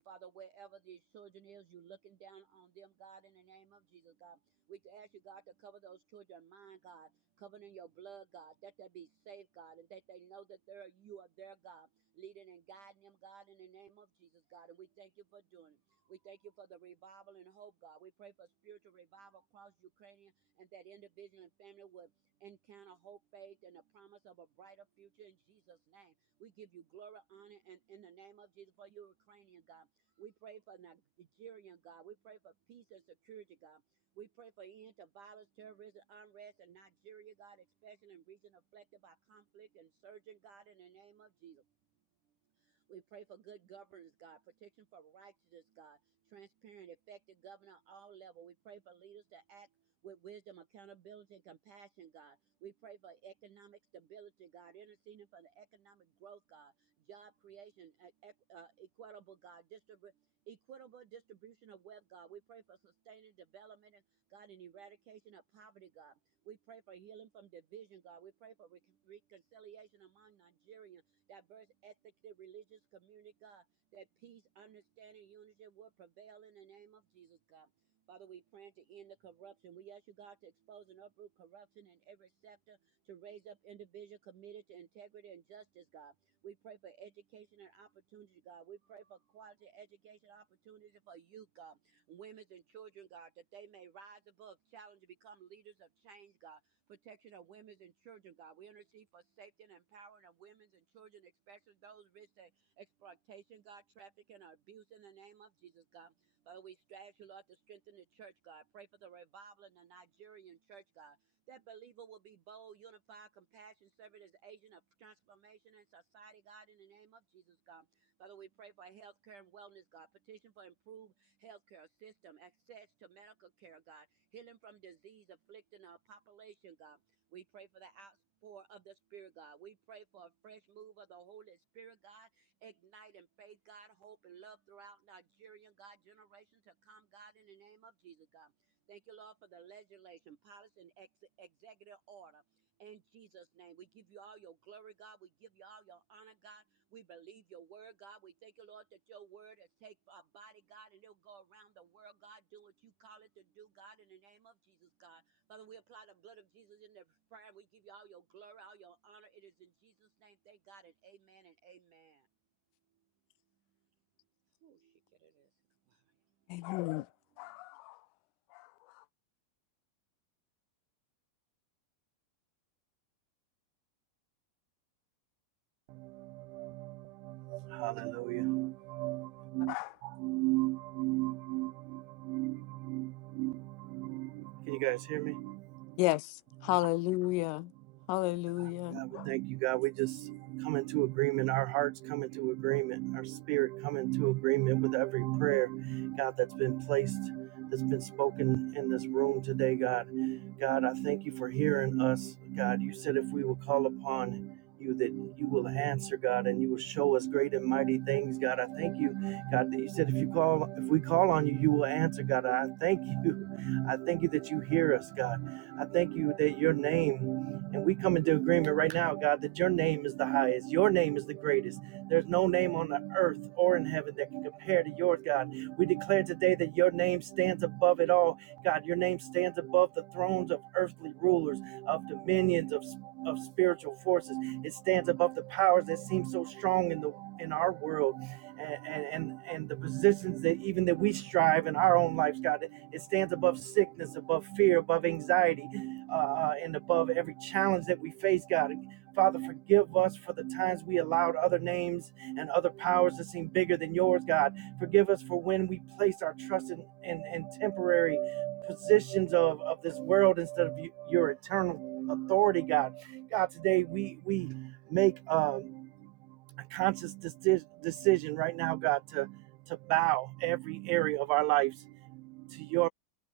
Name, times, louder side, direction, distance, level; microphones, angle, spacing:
voice 1, 0.0-22.1 22.4-29.9 30.2-33.8 34.2-41.6 42.6-49.7 50.0-60.1 60.5-64.0 64.3-73.7 73.9-77.7 78.1-127.0 127.3-162.3 164.6-165.5 165.9-166.2 166.5-166.7 167.5-167.6, right 8 dB, 65° right, 2.1 m, -55 dB
voice 2, 166.5-167.1 167.4-168.0 168.5-168.7 169.0-169.1 179.7-180.0 186.0-187.7 188.1-189.3, left 20 dB, 85° left, 3.4 m, -32 dB
voice 3, 175.9-179.8 180.0-186.0 188.9-266.1 266.6-272.9, right 23 dB, 85° right, 2.8 m, -30 dB
omnidirectional pair, 5.7 m